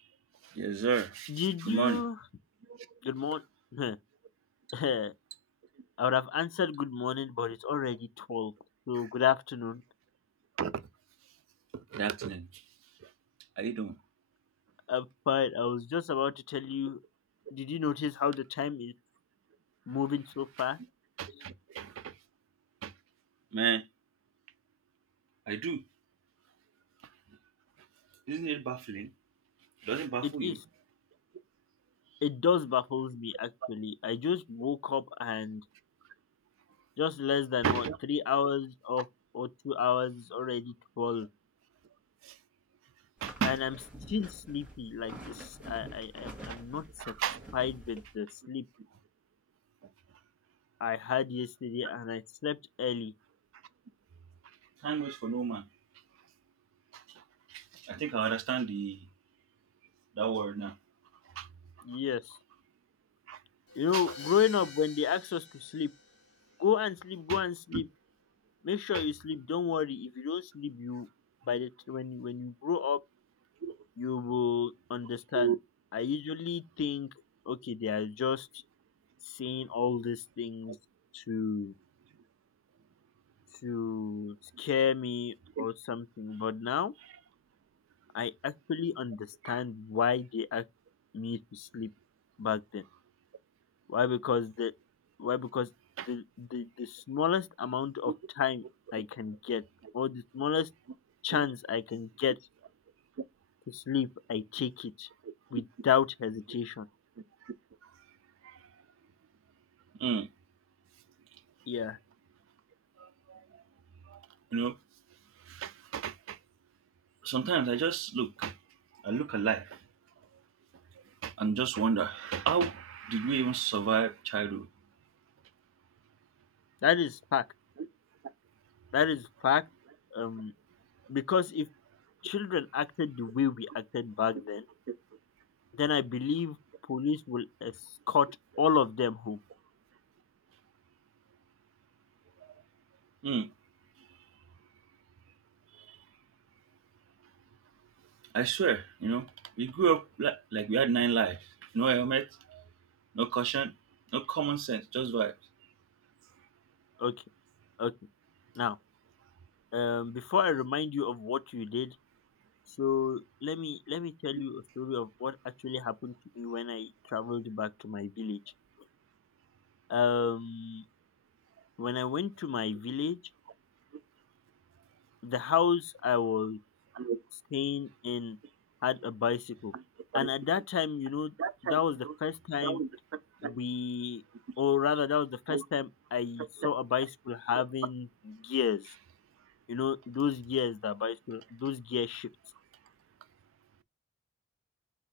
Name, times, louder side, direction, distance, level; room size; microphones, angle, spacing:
voice 1, 0.5-2.0 2.7-2.8 10.6-10.7 11.9-12.5 13.6-14.0 21.2-22.1 22.8-22.9 23.5-23.8 25.5-25.8 28.3-29.1 29.8-30.6 37.6-38.0 42.2-42.3 43.2-43.6 46.5-46.6 47.0-47.4 54.8-55.6 57.5-59.0 60.2-60.7 61.4-61.5 63.3-63.4 63.9-64.0 67.3-67.4 67.7-67.8 68.9-69.0 73.6-73.8 75.3-75.6 85.6-85.7 89.4-89.6 98.1-98.2 101.3-101.4 105.2-105.3 108.4-108.5 110.0-110.3 113.0-113.4 114.1-114.2 114.5-114.8 115.5-116.4 117.2-118.5 119.0-119.8 121.2-124.7 143.2-143.5 148.3-149.3 149.6-151.5 151.7-152.6 153.1-153.7 154.1-155.3 176.9-177.2 180.1-180.3 181.4-182.1 182.6-182.9 183.4-183.5 185.5-185.6 186.6-186.7, right 7 dB, 90° right, 0.4 m, -31 dB
voice 2, 1.3-2.2 3.0-3.4 3.7-4.0 4.7-5.1 6.0-8.5 8.9-9.8 14.9-17.0 17.5-18.9 19.9-20.8 21.3-21.5 30.2-30.6 32.2-35.6 37.0-39.1 39.3-41.3 43.4-43.8 44.1-47.1 47.5-48.6 50.8-53.1 61.8-62.2 63.8-65.9 66.6-67.9 68.6-71.1 71.5-73.0 74.0-75.6 75.9-77.1 77.5-78.5 79.3-80.7 81.1-81.7 83.6-86.9 88.1-90.6 91.1-91.9 92.4-92.8 93.9-94.7 95.2-95.7 96.0-98.6 98.9-99.6 99.9-100.7 101.2-102.4 103.7-105.1 105.5-106.9 111.7-112.0 126.8-127.4 128.9-129.6 130.1-130.5 131.1-131.7 132.2-134.7 135.7-136.6 136.9-137.7 138.1-138.3 138.6-139.4 157.0-157.1 157.8-157.9 158.6-158.8 159.7-161.9 162.8-165.4 165.6-168.4 169.9-170.8 171.8-173.2 175.2-176.6 177.5-178.4 178.8-179.7 180.1-181.3 181.6-182.8 183.4-184.2 184.6-188.9 189.7-192.3, left 7 dB, 85° left, 0.3 m, -31 dB
sound 1, 43.2-48.1, right 1 dB, 5° right, 1.0 m, -48 dB
Crash cymbal, 63.7-66.6, left 4 dB, 65° left, 0.9 m, -48 dB
4.0 x 2.5 x 4.1 m
head